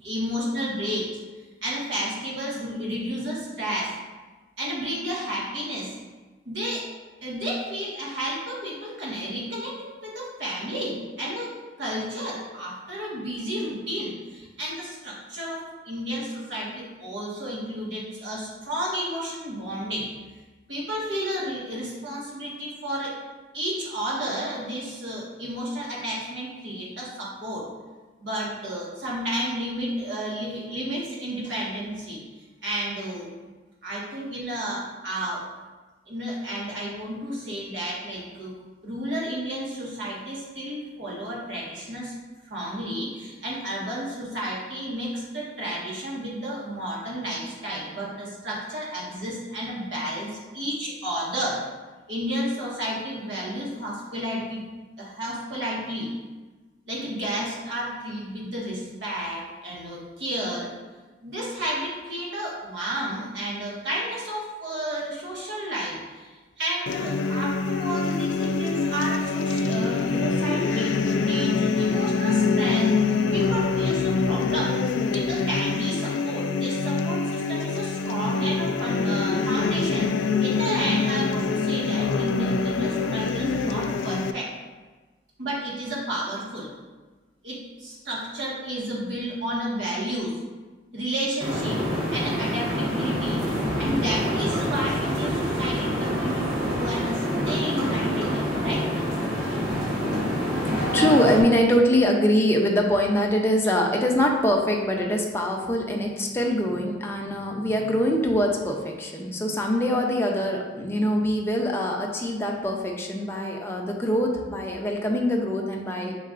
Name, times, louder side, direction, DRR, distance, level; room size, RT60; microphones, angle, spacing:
voice 1, 0.0-1.1 1.6-3.9 4.6-5.9 6.4-6.9 7.2-11.5 11.8-20.1 20.7-23.1 23.5-27.7 28.2-32.2 32.6-33.3 33.8-35.4 36.1-38.5 38.8-42.1 42.5-51.6 52.1-54.6 55.0-56.1 56.9-60.7 61.2-70.9 71.3-74.7 75.1-84.5 85.4-86.7 87.4-90.4 90.9-91.8 92.1-98.9, equal, 80° right, -6 dB, 1.5 m, -31 dB
sound 1, 66.9-84.3, left 4 dB, 90° left, 0.3 m, -25 dB
sound 2, 91.4-101.4, equal, 55° right, 1.4 m, -26 dB
voice 2, 100.9-116.1, equal, 15° left, 0 dB, 0.5 m, -23 dB
5.5 x 3.9 x 2.5 m, 1.3 s
head